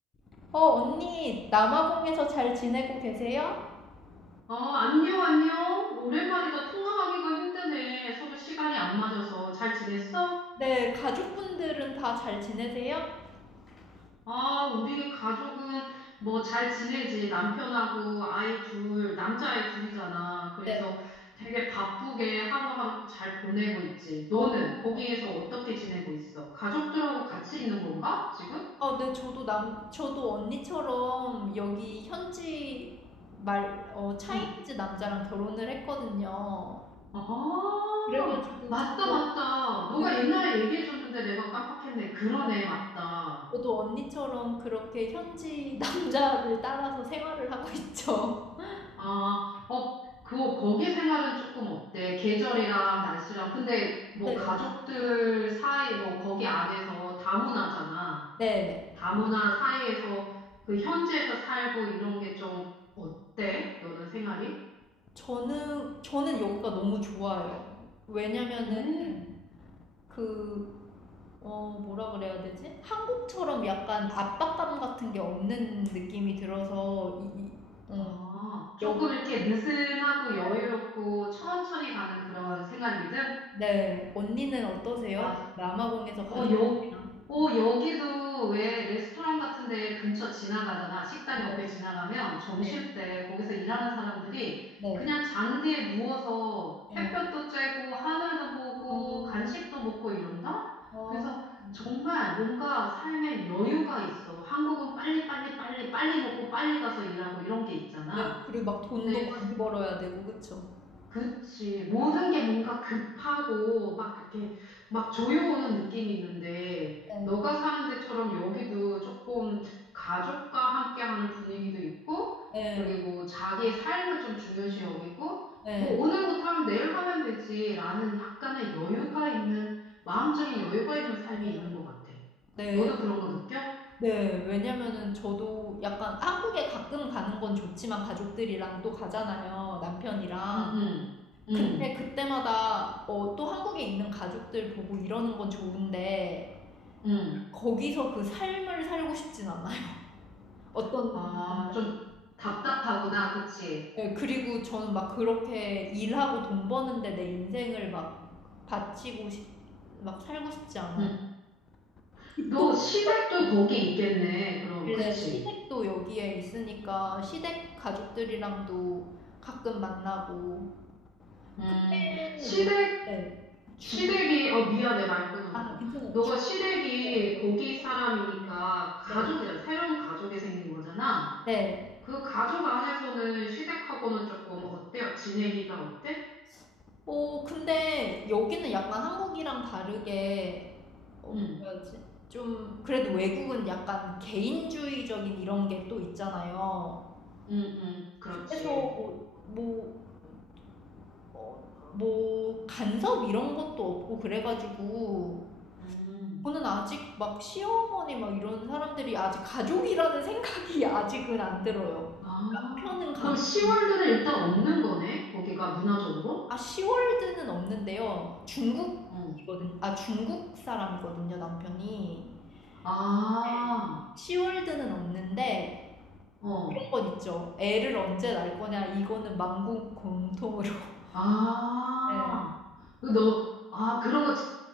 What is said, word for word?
어, 언니, 남아공에서 잘 지내고 계세요? 어, 안녕, 안녕. 오랜만이다. 통화하기가 힘드네. 서로 시간이 안 맞아서. 잘 지냈어? 네, 가족분들은 다 잘 지내세요? 아, 우리 가족은 뭐 잘 지내지. 남편하고 아이 둘, 남자아이 둘이잖아. 그래서 네. 되게 바쁘게 하루하루 잘 보내고 있지. 너는 거기에서 어떻게 지내고 있어? 가족들하고 같이 있는 건가? 지금? 어, 네, 저도 남, 저도 언니처럼 여기 현지 말, 어, 응. 차이니즈 남자랑 결혼을 했거든요. 아, 그래가지고 맞다, 저도, 맞다. 너가 네, 옛날에 얘기해줬는데 내가 깜빡했네. 그러네, 맞다. 저도 언니처럼 그렇게 현지 남자를 따라서 생활을 하고 있죠. 아, 어, 그, 거기 생활은 조금 어때? 계절이랑 날씨랑. 근데 뭐 네, 가족들 사이, 뭐 거기 안에서 다문화잖아. 네네. 다문화 사이에서 그 현지에서 살고 이런 게 좀 어때? 너는 생활이? 저는, 저는 여기가 너무 좋아요. 왜냐면은 음, 그, 어, 뭐라 그래야 되지? 한국처럼 약간 압박감 같은 게 없는 느낌이 들어서, 이, 이- 어, 아, 조금 여기, 이렇게 느슨하고 여유롭고 천천히 가는 그런 생활이거든? 네, 언니는 어떠세요? 아, 남아공에서 어, 여, 가족들이랑. 어, 여기도 왜 레스토랑 같은 데 근처 지나가잖아. 식당 옆에 네, 지나가면 네, 점심 때 거기서 일하는 사람들이 네. 그냥 잔디에 누워서 어, 햇볕도 쬐고 하늘도 보고 어, 간식도 먹고 이런다? 어, 그래서 정말 뭔가 삶에 여유가 있어. 한국은 빨리 빨리 빨리 빨리 먹고 빨리 가서 일하고 이런 게 네, 있잖아. 그리고 막 돈도 근데 많이 벌어야 되고, 그쵸? 그치. 모든 게 뭔가 급하고, 막 이렇게, 막 조여오는 느낌이 있는데, 네, 너가 사는 데처럼 여기도 조금 가족과 함께 하는 분위기도 있고, 네, 그리고 자기의 삶을 좀 중요시 여기고, 뭐 네, 오늘 못하면 내일 하면 되지, 라는 약간의 여유가 있는, 마음적인 여유가 있는 삶이 있는 것 같아. 너도 네. 그런 거 느껴? 네, 왜냐면은 저도 약간 한국에 가끔 가는 건 좋지만 가족들이랑 또 가잖아요, 응, 남편이랑. 응, 근데 응, 그때마다 어, 또 한국에 있는 가족들 보고 이러는 건 좋은데 응. 거기서 그 삶을 살고 싶진 않아요. 어떤, 아, 좀 답답하구나, 그치? 네, 그리고 저는 막 그렇게 일하고 돈 버는데 내 인생을 막 바치고 싶, 막 살고 싶지 않아요. 응. 너 또 시댁도 거기 있겠네, 그럼, 원래 그치? 시댁도 여기에 있으니까 시댁 가족들이랑도 가끔 만나고 음, 그때는 뭐 시댁, 네, 주 시댁이, 어, 미안해, 말 아, 끊어서. 괜찮아요. 주 너가 시댁이 거기 사람이니까 네. 가족이잖아. 새로운 가족이 생긴 거잖아. 네. 그 가족 안에서는 시댁하고는 조금 어때요? 지내기가 어때? 어, 근데 여기는 약간 한국이랑 다르게 어, 응, 뭐라 해야지? 좀 그래도 외국은 약간 개인주의적인 이런 게 또 있잖아요. 응, 응, 그래서 그렇지. 뭐, 뭐 어, 뭐 간섭 이런 것도 없고 그래가지고 음, 저는 아직 막 시어머니 막 이런 사람들이 아직 가족이라는 생각이 아직은 안 들어요. 아, 남편은 그럼 가족, 시월드는 일단 없는 거네? 거기가 문화적으로? 아, 시월드는 없는데요. 어. 중국이거든, 아, 중국 사람이거든요, 남편이. 아, 시월드는 없는데, 어. 그런 건 있죠. 애를 언제 낳을 거냐, 이거는 만국 공통으로. 네. 아, 그 너, 아, 그런 거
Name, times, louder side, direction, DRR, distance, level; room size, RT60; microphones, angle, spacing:
voice 1, 0.5-4.4 10.6-14.1 20.7-20.9 24.3-24.5 24.8-25.0 28.8-37.2 38.1-38.8 39.0-39.2 40.0-40.1 43.5-49.0 54.2-54.5 58.4-59.0 65.2-69.3 69.6-69.7 70.1-78.1 78.8-79.0 79.4-79.5 80.4-80.6 83.5-86.4 86.9-87.0 91.5-91.6 92.7-92.8 94.8-95.1 96.9-97.1 98.9-99.4 100.9-101.3 101.6-101.9 108.1-111.2 117.1-117.4 122.5-122.9 125.6-126.0 131.3-131.4 132.6-132.9 134.0-140.7 141.5-147.1 147.5-151.9 154.0-161.1 162.4-162.7 163.1-163.2 164.8-170.9 171.2-171.6 171.9-172.7 173.1-173.3 173.7-174.1 175.5-176.2 177.0-177.3 179.1-179.3 181.5-181.9 187.1-197.5 198.3-205.9 206.4-213.7 216.5-222.9 223.4-223.7 224.2-226.2 226.7-231.2 232.1-232.4, left 3 dB, 35° left, 3 dB, 0.6 m, -33 dB
voice 2, 4.5-10.4 14.3-28.6 34.3-34.4 37.1-38.4 38.7-43.5 49.0-49.9 50.2-58.2 59.0-60.3 60.7-62.7 63.0-63.1 63.4-64.5 68.6-69.2 78.0-83.4 85.2-85.4 86.3-86.8 87.3-94.5 95.0-100.7 101.1-101.4 101.7-108.3 109.1-109.2 111.1-116.9 117.2-122.3 122.8-125.4 125.8-129.7 130.1-132.2 132.7-133.7 140.5-141.1 141.5-141.9 147.0-147.4 151.1-151.9 152.4-153.8 161.0-161.1 162.2-165.4 171.6-172.9 173.8-175.6 176.1-181.3 182.1-186.2 191.3-191.6 197.5-198.8 205.8-206.4 212.2-216.4 219.1-219.4 222.8-224.0 226.4-226.8 231.1-232.5 233.0-234.4, left 1 dB, 70° left, -8 dB, 0.8 m, -31 dB
4.1 x 2.3 x 2.6 m, 1.0 s
supercardioid pair, 80°, 0 cm